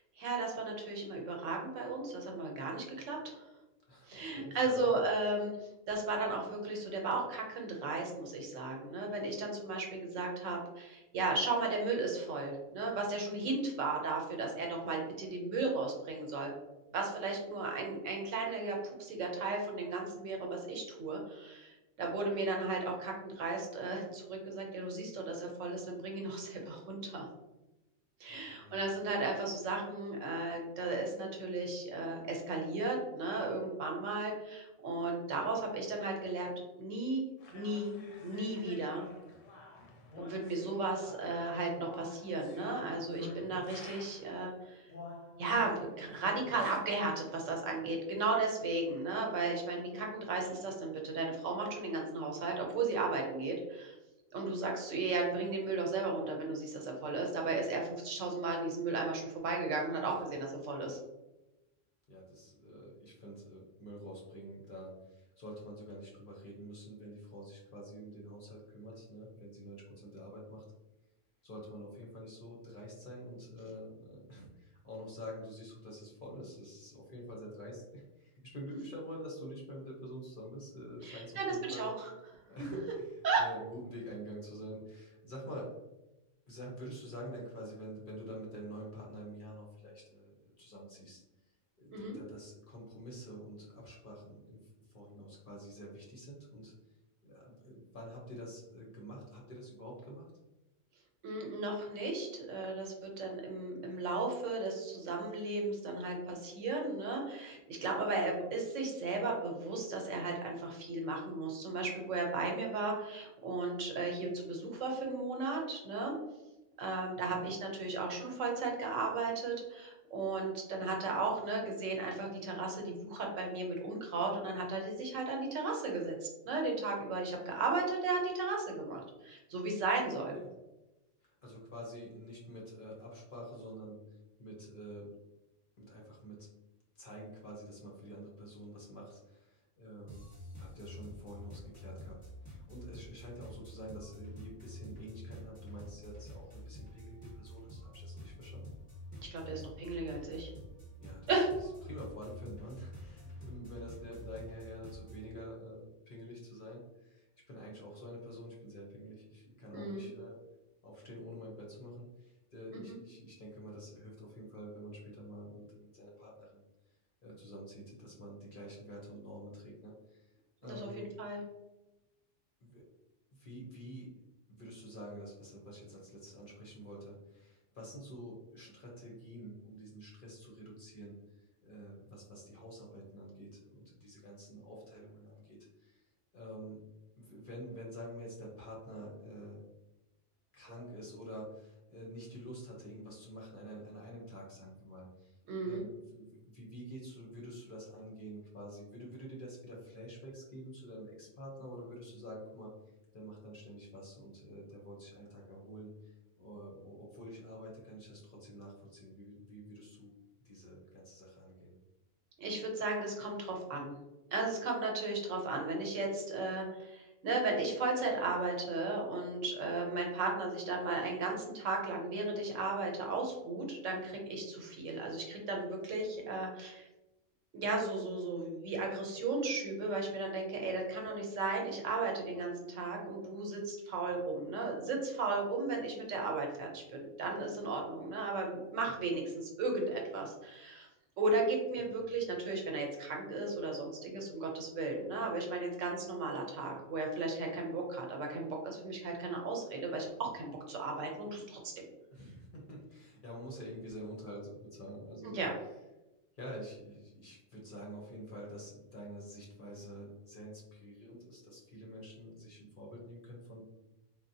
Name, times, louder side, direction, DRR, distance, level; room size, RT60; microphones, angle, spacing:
voice 1, 0.0-3.4 4.1-5.5 5.9-16.5 16.9-27.3 28.2-37.3 37.5-38.0 38.2-39.1 40.2-44.9 45.4-54.0 54.3-61.0 81.0-82.1 82.6-82.7 83.2-83.4 91.9-92.2 101.2-116.1 116.8-130.3 149.3-150.5 151.3-151.5 159.7-160.1 162.7-163.0 170.6-171.4 195.5-195.8 212.4-213.9 214.3-226.9 227.5-240.9 241.2-251.8 255.2-255.5, right 3 dB, 80° right, 1 dB, 1.0 m, -35 dB
voice 2, 3.9-4.9 28.3-28.9 60.1-60.2 62.1-70.6 71.4-81.9 82.5-85.7 86.5-91.2 91.8-94.6 94.9-96.7 97.2-100.2 117.2-117.4 130.0-130.5 131.4-134.0 134.4-135.1 135.8-136.5 137.0-140.3 140.6-142.2 142.4-148.7 151.0-151.4 151.8-160.4 160.8-166.6 167.2-170.3 170.6-171.1 172.6-172.8 173.3-174.1 174.5-181.1 181.6-186.0 186.3-186.8 187.2-189.6 190.5-195.4 195.6-202.7 203.1-211.7 241.9-242.0 252.1-255.3 256.4-263.6, equal, 50° left, -3 dB, 0.7 m, -48 dB
sound 1, 37.4-44.4 44.9-46.8, left 3 dB, 85° left, 1.0 m, -49 dB
sound 2, 140.1-155.3, equal, 5° left, 0.9 m, -48 dB
3.4 x 2.1 x 2.6 m, 0.98 s
omnidirectional pair, 1.3 m